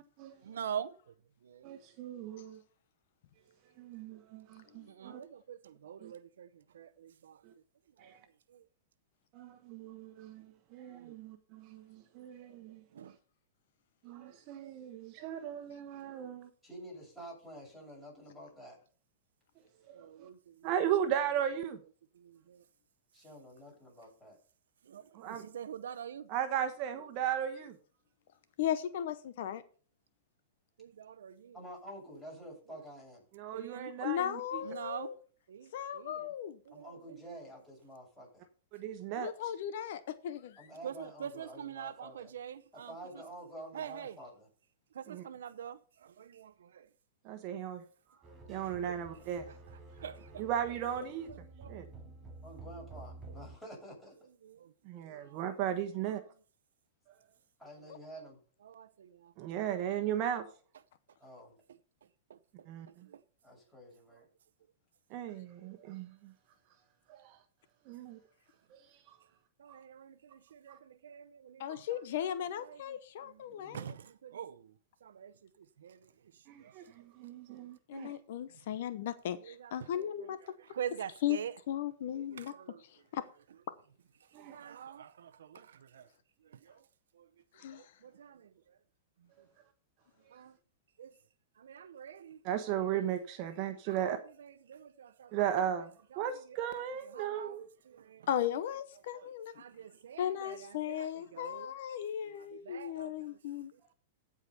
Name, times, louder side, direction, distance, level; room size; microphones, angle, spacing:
voice 1, 0.4-1.1 1.4-1.7 4.9-7.4 8.0-8.2 8.5-8.7 10.9-11.2 12.9-13.2 15.9-16.4 19.9-20.7 22.1-22.6 24.8-26.3 27.0-27.1 30.8-31.6 32.7-32.8 33.5-34.0 34.6-35.1 35.5-36.3 36.7-37.2 40.7-43.2 43.7-44.2 44.9-46.9 48.6-49.0 49.5-49.6 49.9-50.5 51.3-51.9 54.4-54.7 55.0-55.3 56.1-56.3 57.8-58.0 58.6-59.5 61.7-61.8 62.3-63.2 69.6-72.3 72.6-73.0 73.2-73.4 73.7-74.8 75.0-77.1 77.5-77.7 79.3-81.5 82.1-82.8 84.4-86.1 86.4-86.9 87.1-87.3 87.5-88.8 89.2-89.3 90.3-90.6 91.0-91.2 91.6-92.4 92.7-92.9 93.8-95.4 95.8-95.9 96.1-96.6 97.1-98.3 99.1-101.7 102.2-103.9, right 8 dB, 90° right, 0.7 m, -46 dB
voice 2, 1.6-2.6 3.8-5.2 6.0-6.1 7.4-7.5 8.0-8.2 9.3-12.8 14.0-16.5 19.9-20.3 20.6-21.8 25.1-25.4 26.3-27.7 33.3-34.6 38.7-39.3 45.1-45.2 47.2-47.8 48.5-49.5 50.4-51.3 51.7-51.9 54.8-56.2 59.4-60.4 62.7-63.1 65.1-66.3 67.1-67.4 67.8-68.2 68.7-68.8 69.1-69.2 69.7-69.8 70.7-70.8 76.5-78.2 84.3-84.6 92.4-94.2 95.3-95.9 96.2-97.7, right 10 dB, 45° right, 1.1 m, -36 dB
voice 3, 16.6-18.8 23.1-24.4 31.5-33.3 36.7-38.4 40.6-42.3 42.7-44.5 52.4-54.2 55.9-56.2 57.6-58.4 61.2-61.6 63.4-64.3 73.5-73.8, right 1 dB, 5° left, 6.7 m, -49 dB
voice 4, 28.6-29.6 34.0-35.2 35.7-36.6 39.2-40.7 71.6-73.9 77.9-80.6 81.2-81.4 81.7-82.5 82.9-83.2 87.5-87.9 98.3-99.6 100.2-103.7, left 10 dB, 65° left, 0.8 m, -36 dB
sound 1, 48.2-53.6, right 2 dB, 20° right, 3.6 m, -51 dB
14.5 x 4.9 x 5.5 m
hypercardioid pair, 140°, 0 cm